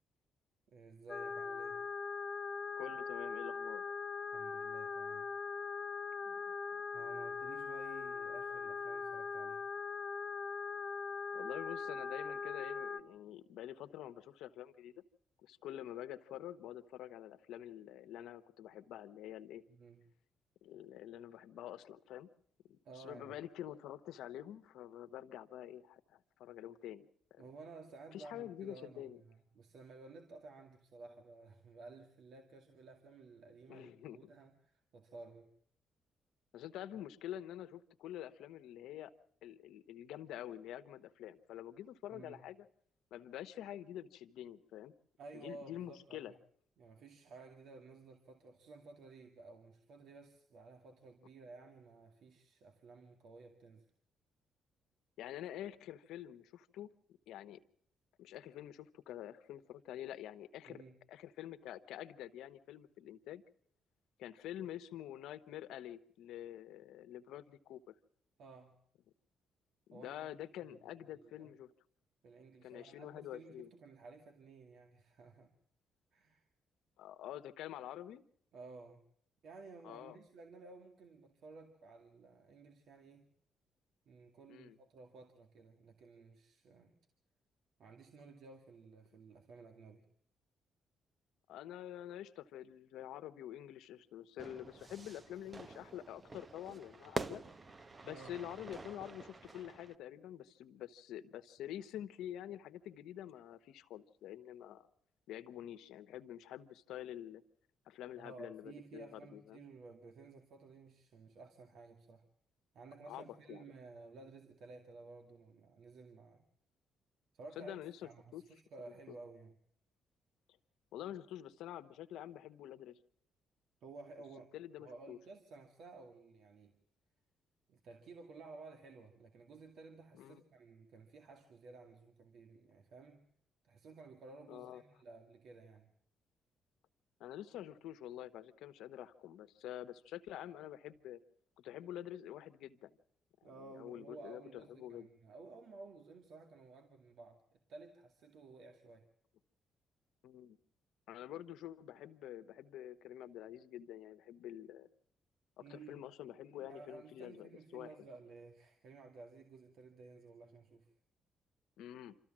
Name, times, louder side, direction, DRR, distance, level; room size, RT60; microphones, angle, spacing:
voice 1, 0.7-1.8 4.2-5.3 6.9-9.7 19.7-20.0 22.8-23.4 27.4-35.5 42.1-42.4 45.2-46.4 46.8-53.9 60.7-61.0 68.4-68.8 69.9-71.5 72.2-75.6 76.1-76.5 78.5-79.0 79.4-83.3 84.1-87.0 87.8-90.1 98.1-98.4 108.2-112.2 112.7-116.5 117.3-119.6 123.8-124.5 124.8-126.7 127.7-133.3 133.6-135.9 143.4-147.4 147.7-149.1 155.6-156.0 156.7-160.9, right 3 dB, 70° right, 5 dB, 2.2 m, -55 dB
sound 1, 1.1-13.0, left 5 dB, 30° left, 1.4 m, -41 dB
voice 2, 2.7-3.8 6.2-6.6 11.3-15.0 15.4-19.6 20.6-22.3 22.7-27.1 27.3-27.4 28.1-29.2 33.7-34.3 36.5-39.1 39.4-42.6 43.1-44.9 45.3-46.3 55.2-56.9 57.3-57.6 58.2-60.8 61.1-63.4 64.2-67.9 69.9-71.7 72.6-73.7 77.0-78.2 79.8-80.2 84.5-84.8 91.5-97.4 98.0-104.9 105.3-107.4 107.9-109.6 113.1-113.6 117.6-118.4 119.1-119.2 120.9-123.0 124.5-125.2 130.2-130.4 134.5-134.8 137.2-141.2 141.6-142.9 143.4-145.1 150.2-150.6 151.1-154.9 155.6-157.9 161.8-162.2, left 12 dB, 85° left, 12 dB, 1.1 m, -47 dB
Fire / Fireworks, 94.4-100.0, right 3 dB, 30° right, 1.1 m, -47 dB
26.5 x 14.0 x 7.4 m, 0.67 s
cardioid pair, 90°, 0 cm